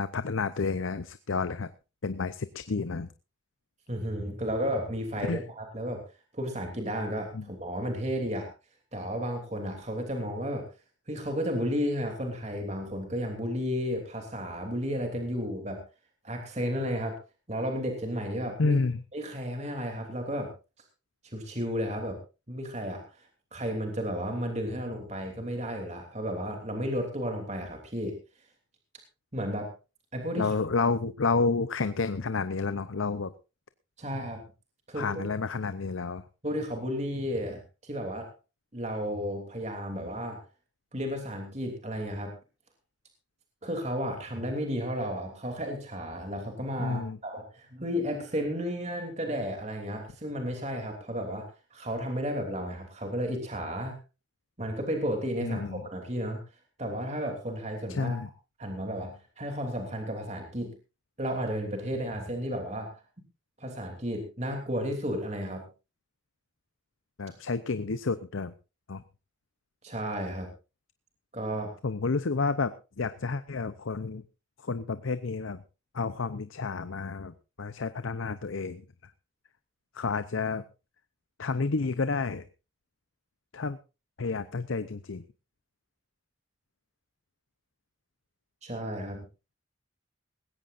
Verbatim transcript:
พัฒนาตัวเองนะสุดยอดเลยครับเป็น mindset ที่ดีมากอือฮึก็เราก็แบบมีไฟด้วยนะครับแล้วแบบพูดภาษาอังกฤษได้มันก็ผมมองว่ามันเท่ดีอะแต่ว่าบางคนอะเขาก็จะมองว่าแบบเฮ้ยเขาก็จะบูลลีใช่ไหมคนไทยบางคนก็ยังบูลลีภาษาบูลลีอะไรกันอยู่แบบ accent อะไรครับแล้วเราเป็นเด็กเจนใหม่ที่แบบไม่อืมไม่แคร์ไม่อะไรครับเราก็แบบชิลๆเลยครับแบบไม่แคร์อะใครมันจะแบบว่ามาดึงให้เราลงไปก็ไม่ได้อยู่แล้วเพราะแบบว่าเราไม่ลดตัวลงไปอะครับพี่เหมือนแบบไอ้พวกที่เราเราเราแข็งแกร่งขนาดนี้แล้วเนาะเราแบบใช่ครับคือ ผ่านอะไรมาขนาดนี้แล้วพวกที่เขาบูลลี่ที่แบบว่าเราพยายามแบบว่าเรียนภาษาอังกฤษอะไรเงี้ยครับคือเขาอะทำได้ไม่ดีเท่าเราอะเขาแค่อิจฉาแล้วเขาก็มาอืมแบบว่าเฮ้ยแอคเซนต์เนียนกระแดะอะไรเงี้ยซึ่งมันไม่ใช่ครับเพราะแบบว่าเขาทำไม่ได้แบบเราไงครับเขาก็เลยอิจฉามันก็เป็นปกติในอืมสังคมอะนะพี่เนาะแต่ว่าถ้าแบบคนไทยส่วนใช่มากหันมาแบบว่าให้ความสำคัญกับภาษาอังกฤษเราอาจจะเป็นประเทศในอาเซียนที่แบบว่าภาษาอังกฤษน่ากลัวที่สุดอะไรครับ แบบใช้เก่งที่สุดแบบเนาะ ใช่ครับก็ผมก็รู้สึกว่าแบบอยากจะให้แบบคนคนประเภทนี้แบบเอาความอิจฉามาแบบมาใช้พัฒนาตัวเองเขาอาจจะทำได้ดีก็ได้ถ้าพยายามตั้งใจจริงใช่ครับ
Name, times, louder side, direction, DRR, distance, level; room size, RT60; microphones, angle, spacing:
voice 1, 0.0-1.7 2.0-3.1 5.3-5.4 7.3-7.4 18.6-19.0 30.4-33.3 35.0-36.2 46.8-47.2 55.4-55.8 57.9-58.3 67.2-68.5 68.9-69.0 71.8-74.2 74.6-75.6 75.9-78.8 79.9-80.6 81.4-82.4 83.5-83.8 84.2-85.2, left 4 dB, 90° left, 13 dB, 0.7 m, -30 dB
voice 2, 3.9-6.0 6.3-8.5 8.9-10.7 11.1-15.8 16.2-17.2 17.5-18.8 19.1-20.5 21.2-22.2 22.5-28.2 29.3-29.7 30.1-30.6 34.0-34.4 34.9-35.3 36.4-38.3 38.7-40.4 40.9-42.3 43.6-54.0 54.6-56.4 56.8-58.2 58.6-60.7 61.2-62.9 63.6-65.7 69.8-70.5 71.3-71.7 88.6-89.3, equal, 35° right, 3 dB, 3.0 m, -33 dB
19.5 x 16.5 x 2.6 m, 0.30 s
head